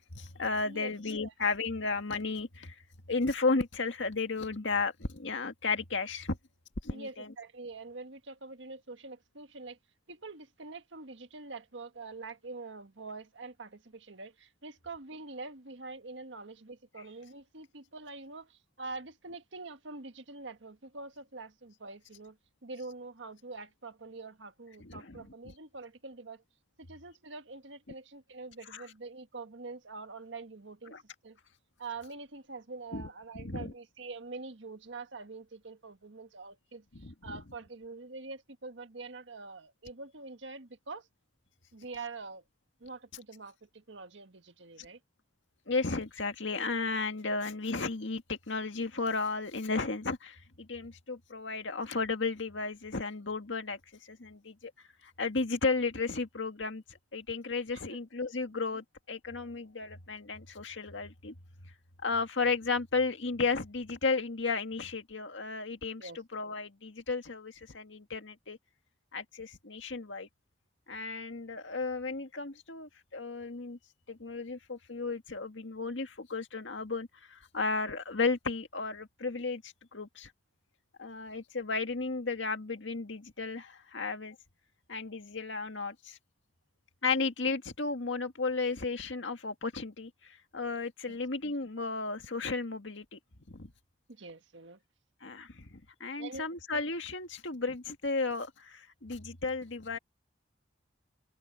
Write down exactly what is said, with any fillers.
Uh, they'll be Yes. having uh, money in the phone itself. uh, They don't uh, uh, carry cash many Yes, times. exactly. And when we talk about, you know, social exclusion, like people disconnect from digital network, uh, lack uh, voice and participation, right? Risk of being left behind in a knowledge-based economy. We see people are, you know, uh, disconnecting uh, from digital network because of loss of voice. You know, they don't know how to act properly or how to talk properly. Even political device. Citizens without internet connection cannot benefit the e-governance or online voting system. Uh, many things has been uh, right now we see uh, many yojnas are being taken for women or kids uh, for the rural areas people, but they are not uh, able to enjoy it because they are uh, not up to the mark with technology or digitally, right? Yes, exactly. And uh, when we see technology for all, in the sense it aims to provide affordable devices and broadband accesses and digi- uh, digital literacy programs. It encourages inclusive growth, economic development, and social equality. Uh, for example, India's Digital India initiative, uh, it aims to Yes. provide digital services and internet access nationwide. And uh, when it comes to uh, means technology for few, it's uh, been only focused on urban or wealthy or privileged groups. Uh, it's uh, widening the gap between digital habits and digital have-nots, and it leads to monopolization of opportunity. Uh, it's limiting uh, social mobility. Yes, you know. Uh, and And some solutions to bridge the uh, digital divide.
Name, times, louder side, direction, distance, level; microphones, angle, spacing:
voice 1, 0.2-2.8 3.1-6.4 6.8-7.3 24.8-25.3 28.7-28.8 30.9-31.0 32.9-33.1 33.3-33.7 36.9-37.4 45.7-54.7 55.0-56.8 57.1-61.3 62.0-68.6 69.1-70.3 70.9-73.8 74.1-80.3 81.0-84.4 84.9-86.2 87.0-93.2 93.5-93.7 95.2-100.0, left 4 dB, 85° left, 1.9 m, -34 dB
voice 2, 6.9-9.8 10.1-26.4 26.8-31.0 31.2-31.4 31.8-41.1 41.7-42.4 42.8-45.0 57.7-57.8 66.0-66.2 91.1-91.2 94.1-94.8 96.2-96.5, right 3 dB, 80° right, 1.6 m, -45 dB
head